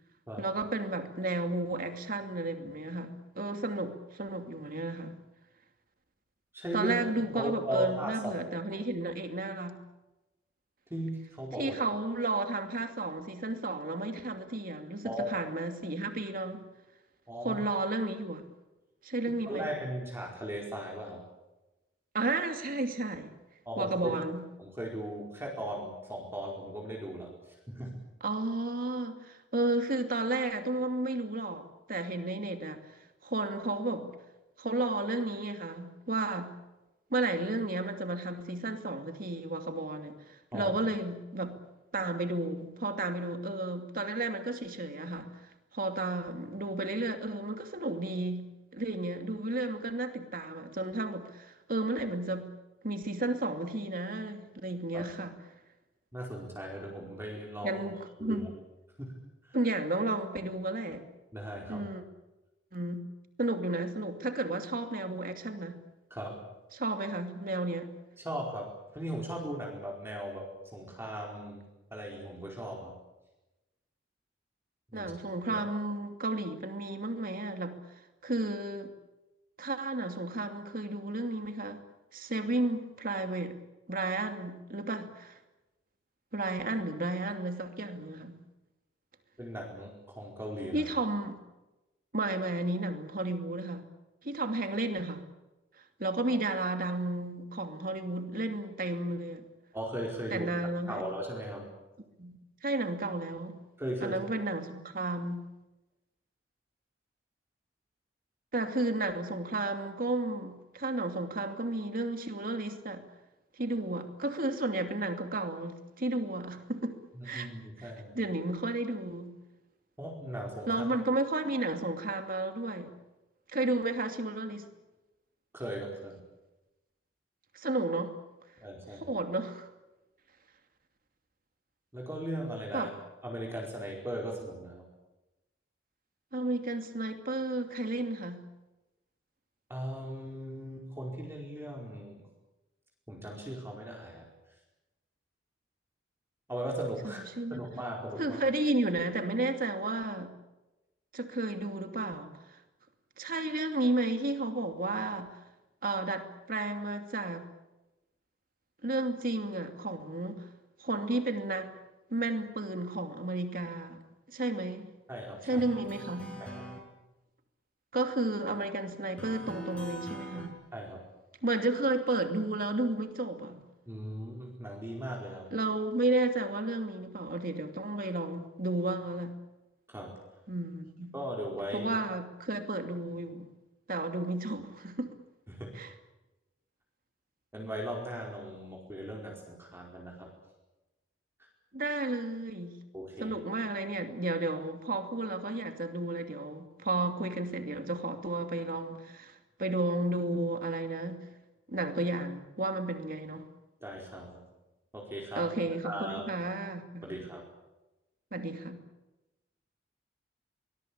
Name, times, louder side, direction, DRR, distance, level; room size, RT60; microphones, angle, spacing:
voice 1, 0.4-5.1 6.7-9.8 11.6-16.6 17.4-18.4 19.0-19.7 22.1-23.3 23.8-24.4 28.2-32.9 33.2-34.1 34.6-36.5 37.1-41.6 41.9-45.3 45.7-48.4 48.7-52.5 52.8-55.3 57.6-58.5 59.5-61.0 61.7-62.0 62.7-63.1 63.4-65.8 66.7-67.9 74.9-77.7 78.2-78.9 79.6-81.8 82.1-83.5 83.9-85.4 86.3-88.4 90.7-91.4 92.1-93.9 94.2-95.2 96.0-99.4 100.3-101.0 102.2-102.3 102.6-103.6 104.0-105.4 108.5-113.0 113.6-117.0 117.2-117.5 117.8-119.3 120.7-122.9 123.5-124.6 127.5-128.1 128.9-129.7 132.7-132.9 136.3-138.4 147.0-147.6 148.2-150.3 151.1-152.3 153.2-155.4 155.8-157.4 158.8-160.5 160.8-161.7 162.1-164.0 164.3-164.9 165.4-166.3 167.9-170.5 171.4-173.6 175.5-179.3 180.5-181.1 181.7-183.5 183.9-185.1 185.7-185.9 191.7-192.8 193.2-201.2 201.7-203.5 205.3-207.3 208.3-208.8, right 2 dB, 50° right, 7 dB, 2.7 m, -33 dB
voice 2, 6.5-6.9 7.3-8.4 10.9-11.8 15.0-15.3 17.3-17.6 19.5-21.2 23.6-24.1 24.6-27.3 27.7-27.9 40.5-40.7 54.9-55.0 56.1-57.8 58.2-58.5 59.0-59.1 61.3-61.8 66.1-66.4 68.2-68.7 68.9-71.6 71.9-72.9 74.9-75.1 75.5-75.6 89.4-90.8 99.7-100.5 100.9-101.6 103.8-104.2 117.2-118.1 120.0-120.8 125.5-126.2 128.6-129.1 131.9-132.9 133.2-134.8 139.7-142.2 143.1-144.3 146.5-147.2 147.5-148.4 165.1-165.6 166.4-166.6 170.7-171.0 173.9-175.5 179.9-180.1 181.1-181.9 185.5-185.7 187.5-190.3 192.9-193.3 203.8-204.4 204.9-205.5 205.8-206.2 207.0-207.4, right 1 dB, 15° right, -1 dB, 4.9 m, -38 dB
sound 1, 165.5-166.8 169.2-170.5, equal, 5° left, 5.8 m, -42 dB
24.0 x 21.5 x 8.8 m, 1.0 s
head